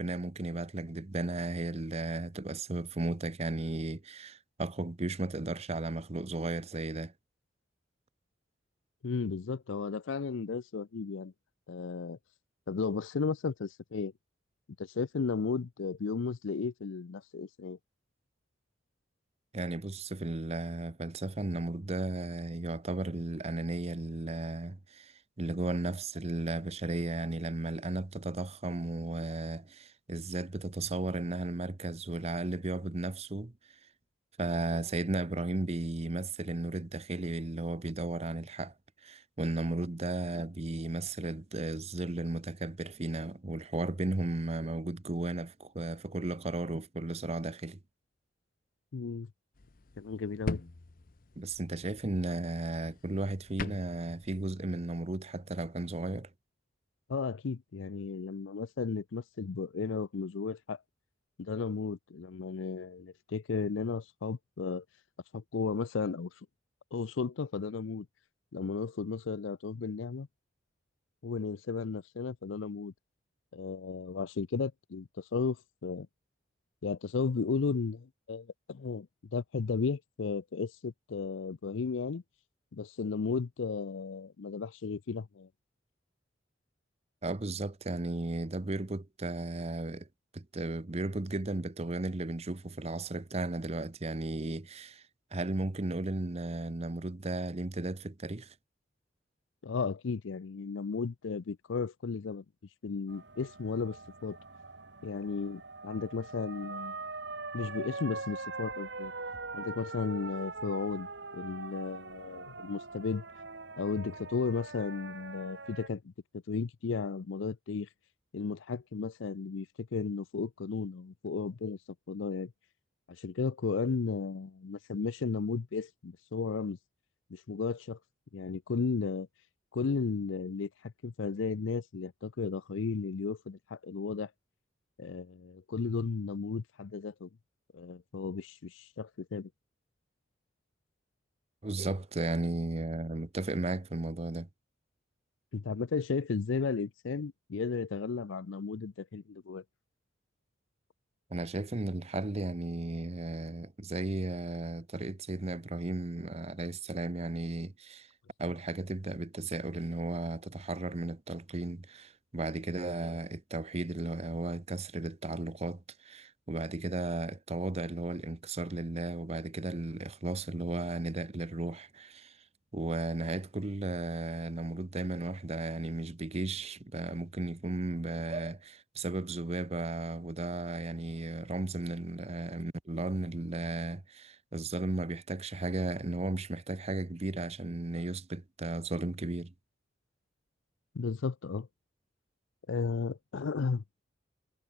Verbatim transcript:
ربنا ممكن يبعت لك دبانة هي اللي تبقى السبب في موتك يعني. أقوى الجيوش ما تقدرش على مخلوق صغير زي ده. امم بالظبط، هو ده فعلا درس رهيب يعني. آه طب لو بصينا مثلا فلسفيا، انت شايف النمود بيرمز لإيه في النفس الإنسانية؟ يعني بص، في الفلسفة النمرود ده يعتبر الأنانية ال- اللي جوه النفس البشرية. يعني لما الأنا بتتضخم والذات بتتصور إنها المركز والعقل بيعبد نفسه، فسيدنا إبراهيم بيمثل النور الداخلي اللي هو بيدور عن الحق، والنمرود ده بيمثل الض- الظل المتكبر فينا، والحوار بينهم موجود جوانا في ك- في كل قرار وفي كل صراع داخلي. مم. كلام جميل أوي. بس انت شايف ان كل واحد فينا فيه جزء من نمرود حتى لو كان صغير؟ اه أكيد، يعني لما مثلا نتمسك بقنا رغم ظهور الحق، ده نموذج. لما ن- نفتكر إننا أصحاب أصحاب قوة مثلا أو س- أو سلطة، فده نموذج. لما نرفض مثلا الاعتراف بالنعمة وننسبها لنفسنا، فده نموذج. آه وعشان كده التصرف، آه يعني التصرف بيقولوا إن آه ذبح الذبيح في في قصة آه إبراهيم يعني، بس النمرود آه ما ذبحش غير فينا إحنا يعني. اه بالظبط، يعني ده بيربط آه، بت- بيربط جدا بالطغيان اللي بنشوفه في العصر بتاعنا دلوقتي يعني. هل ممكن نقول ان النمرود ده ليه امتداد في التاريخ؟ اه اكيد، يعني النمود بيتكرر في كل زمن، مش بالاسم ولا بالصفات. يعني عندك مثلا، مش بالاسم بس بالصفات قصدي يعني. عندك مثلا فرعون ال- المستبد، او الدكتاتور مثلا. ال- في دكا- دكتاتورين كتير على مدار التاريخ. المتحكم مثلا اللي بيفتكر انه فوق القانون او فوق ربنا، استغفر الله يعني. عشان كده القرآن آه، ما سماش النمود باسم، بس هو رمز، مش مجرد شخص. يعني كل آه، كل اللي يتحكم في هذه الناس، اللي يحتقر الآخرين، اللي يرفض الحق الواضح، آه، كل دول نمرود في حد ذاتهم. آه، فهو مش مش شخص ثابت. بالظبط، يعني آه، متفق معاك في الموضوع ده. انت عامة شايف ازاي بقى الإنسان يقدر يتغلب عن النمود الداخلي اللي جواه؟ انا شايف ان الحل يعني آه، زي آه، طريقة سيدنا ابراهيم آه، عليه السلام يعني. اول حاجة تبدأ بالتساؤل، ان هو تتحرر من التلقين، وبعد كده التوحيد اللي هو كسر للتعلقات، وبعد كده التواضع اللي هو الانكسار لله، وبعد كده الإخلاص اللي هو نداء للروح. ونهاية كل آه، نمرود دايما واحدة، يعني مش بجيش بقى، ممكن يكون ب- بسبب ذبابة. وده يعني رمز من ال- آه، من الله، إن ال- آه، الظالم ما بيحتاجش حاجة، إن هو مش محتاج حاجة كبيرة عشان يسقط آه، ظالم كبير. بالظبط اه. آه،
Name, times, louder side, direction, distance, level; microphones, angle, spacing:
voice 1, 0.0-7.1 19.5-33.5 34.4-38.7 39.0-47.8 51.4-56.3 87.2-90.1 90.3-95.0 95.3-98.5 141.6-144.5 151.3-158.1 158.4-172.4 172.7-189.5, right 2 dB, 35° right, 0.8 m, -35 dB
voice 2, 9.0-11.3 11.7-12.2 12.7-14.1 14.8-17.8 48.9-49.3 50.0-50.6 57.1-60.8 61.4-64.8 65.3-66.3 66.9-68.1 68.5-70.3 71.2-72.9 73.5-75.6 75.8-76.1 76.8-79.1 79.3-82.2 82.7-85.5 99.6-102.4 102.8-104.4 105.0-106.9 107.5-109.1 109.5-111.1 111.3-113.2 113.8-116.1 116.5-117.9 118.3-121.8 122.1-122.5 123.1-126.8 127.3-128.0 128.3-129.3 129.7-134.3 135.0-137.3 137.7-139.5 145.5-149.6 190.9-191.7 192.7-193.8, left 5 dB, 85° left, 0.5 m, -34 dB
sound 1, 49.6-54.5, left 3 dB, 45° left, 0.8 m, -43 dB
sound 2, 103.1-115.9, right 3 dB, 65° right, 2.3 m, -42 dB
head